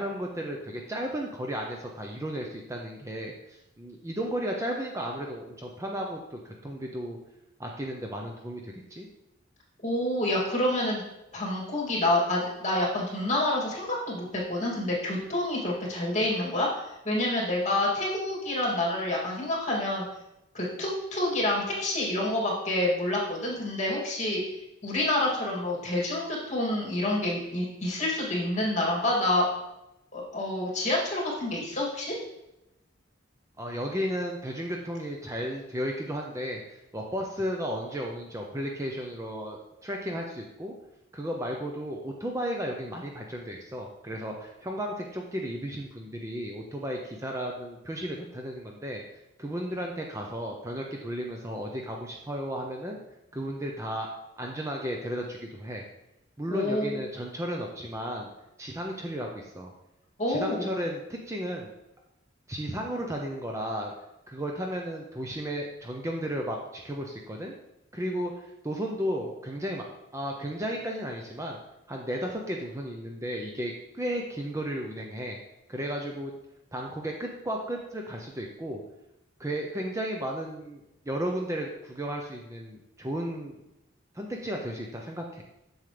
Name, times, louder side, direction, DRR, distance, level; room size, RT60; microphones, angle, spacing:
voice 1, 0.0-7.2 7.6-9.1 33.6-40.7 41.1-49.0 49.4-53.0 53.3-54.1 54.4-55.8 56.4-58.3 58.6-59.7 60.3-61.7 62.5-63.9 64.3-67.5 67.9-69.9 70.1-71.6 71.9-75.4 75.7-76.3 76.7-78.8 79.4-83.6 84.1-85.4, equal, 15° right, 0 dB, 0.6 m, -34 dB
voice 2, 9.8-11.0 11.3-16.7 17.0-20.0 20.5-24.4 24.8-29.5 30.1-32.2 56.5-57.1 60.2-60.7, left 1 dB, 35° left, -4 dB, 2.6 m, -28 dB
7.5 x 7.1 x 3.3 m, 0.88 s
head